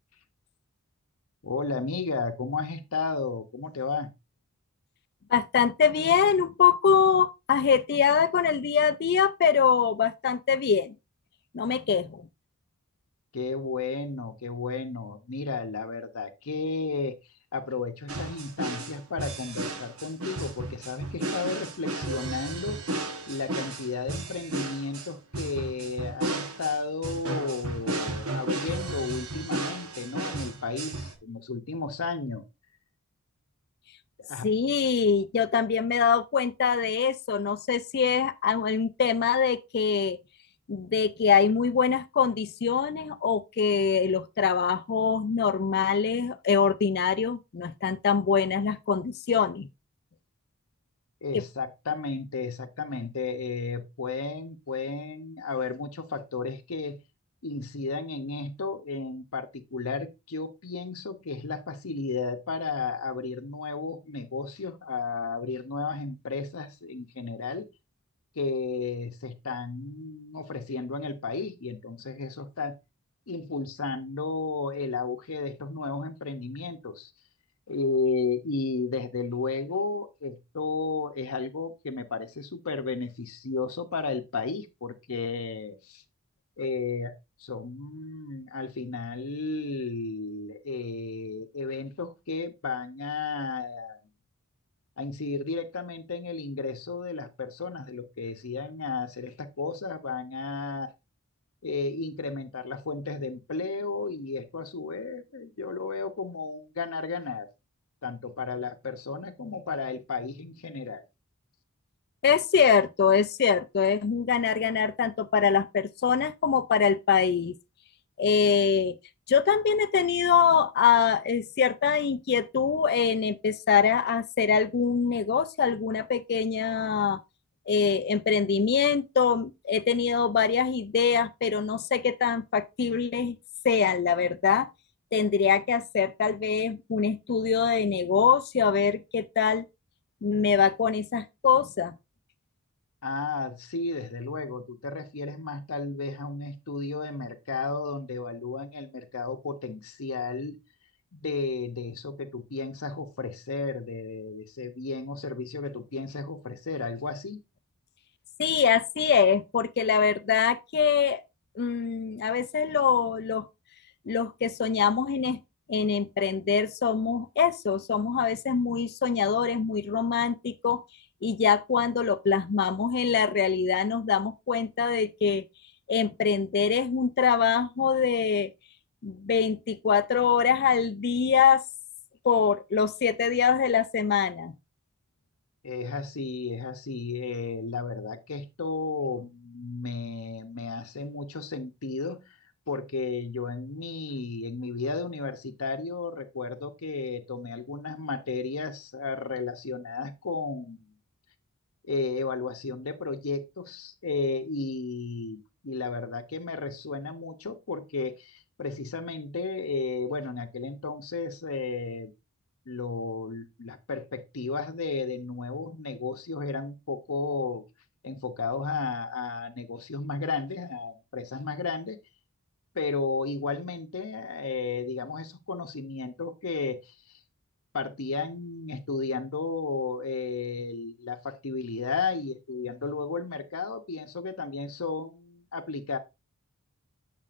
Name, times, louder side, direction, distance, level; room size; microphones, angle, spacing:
voice 1, 1.4-4.1 13.3-17.2 17.5-22.8 23.3-32.4 34.2-34.5 51.2-57.0 57.4-67.7 68.4-72.8 73.3-77.1 77.7-86.0 86.6-87.1 87.4-94.0 95.0-100.9 101.6-107.5 108.0-111.0 143.0-150.6 151.1-157.4 185.6-192.2 192.7-200.9 201.8-212.1 212.7-217.6 218.0-222.0 222.7-226.9 227.7-236.0, left 4 dB, 70° left, 0.8 m, -33 dB
voice 2, 5.3-10.9 11.5-12.3 34.4-40.2 40.7-49.7 51.3-51.4 112.2-117.5 118.2-119.0 119.3-127.2 127.7-133.4 133.6-134.7 135.1-139.6 140.2-141.9 158.4-161.2 161.6-163.5 164.1-165.4 165.7-170.8 171.2-175.4 175.9-178.5 179.0-181.6 182.2-184.5, left 7 dB, 50° left, 0.4 m, -24 dB
sound 1, 18.1-31.1, right 2 dB, 75° right, 1.3 m, -34 dB
7.5 x 7.4 x 2.5 m
head